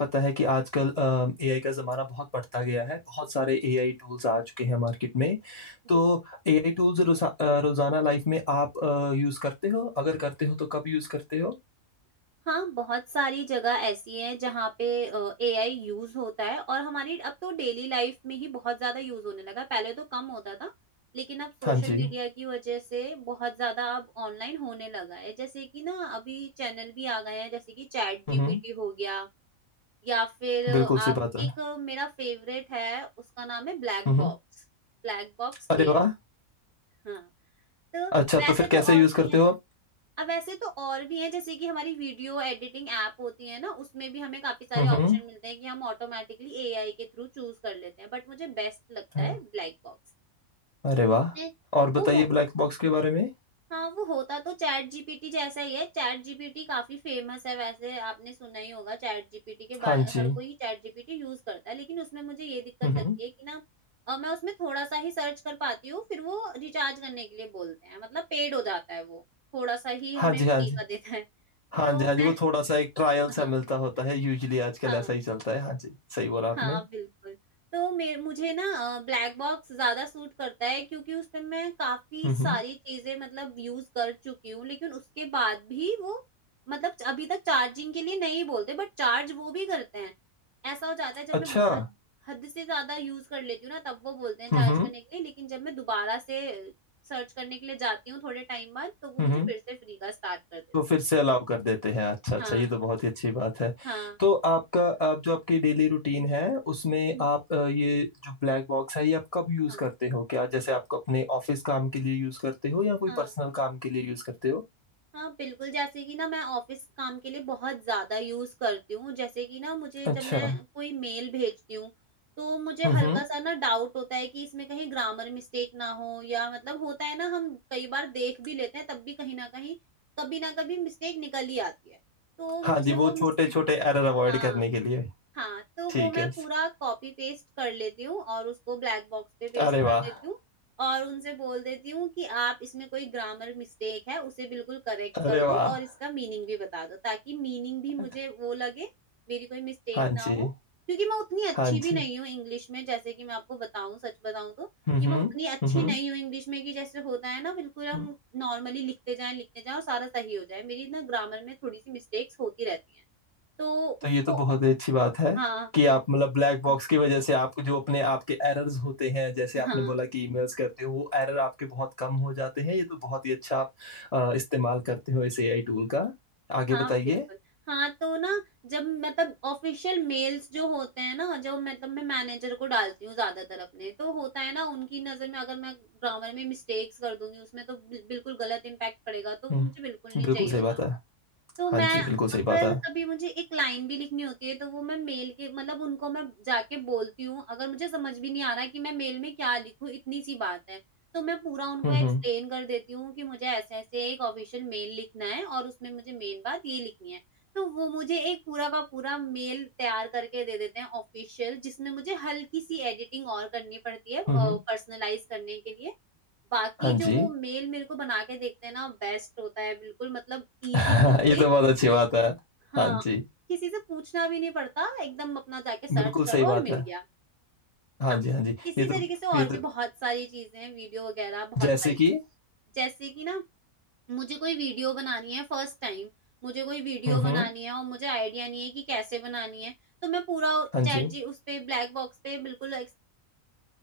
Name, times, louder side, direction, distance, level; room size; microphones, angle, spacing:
voice 1, 0.0-11.6 21.6-22.1 28.3-28.6 30.7-31.5 34.1-34.3 35.7-36.1 38.1-39.5 44.8-45.2 49.2-49.4 50.8-51.4 51.7-53.3 59.8-60.4 62.8-63.2 70.2-70.8 71.7-76.8 82.2-82.6 91.4-91.9 94.5-94.9 99.2-99.5 100.7-114.6 120.0-120.6 122.8-123.2 132.6-135.1 135.9-136.3 139.5-140.2 145.1-145.8 148.0-148.1 149.9-150.5 151.5-152.0 154.9-155.3 155.6-155.9 157.9-158.1 164.0-165.4 165.7-176.1 176.5-177.2 189.5-189.7 190.1-191.0 191.7-192.8 201.8-202.2 214.3-214.6 216.8-217.3 220.7-222.4 222.7-223.2 225.9-226.8 228.0-229.0 229.3-229.6 231.6-232.2 237.1-237.4 240.7-241.1, left 3 dB, 50° left, 0.4 m, -25 dB
voice 2, 12.5-20.7 21.1-29.3 30.0-33.1 33.4-34.4 35.0-36.0 37.0-37.3 37.9-38.1 38.4-39.4 40.2-50.0 51.4-51.5 52.0-52.3 53.7-63.6 64.1-69.2 69.5-71.2 71.8-72.4 73.4-73.5 74.8-75.1 76.5-77.4 77.7-86.2 86.7-90.1 90.6-91.8 92.2-96.7 97.1-100.6 102.4-102.7 103.8-104.2 107.1-107.3 109.7-109.8 113.1-113.3 115.1-121.9 122.4-129.7 130.2-132.0 132.4-133.5 134.2-134.6 135.3-140.4 140.8-148.9 149.3-150.5 150.9-154.7 155.0-163.0 163.6-164.0 164.3-164.4 165.4-165.7 166.7-166.8 169.5-170.0 176.7-177.1 177.7-190.8 191.6-200.8 201.1-207.2 207.5-215.9 216.5-221.4 222.7-223.0 223.5-227.0 228.1-228.2 228.6-232.0 232.7-233.4 234.1-236.1 236.4-239.7 240.0-243.0, right 4 dB, 70° right, 0.5 m, -33 dB
2.4 x 2.1 x 4.0 m
omnidirectional pair, 1.5 m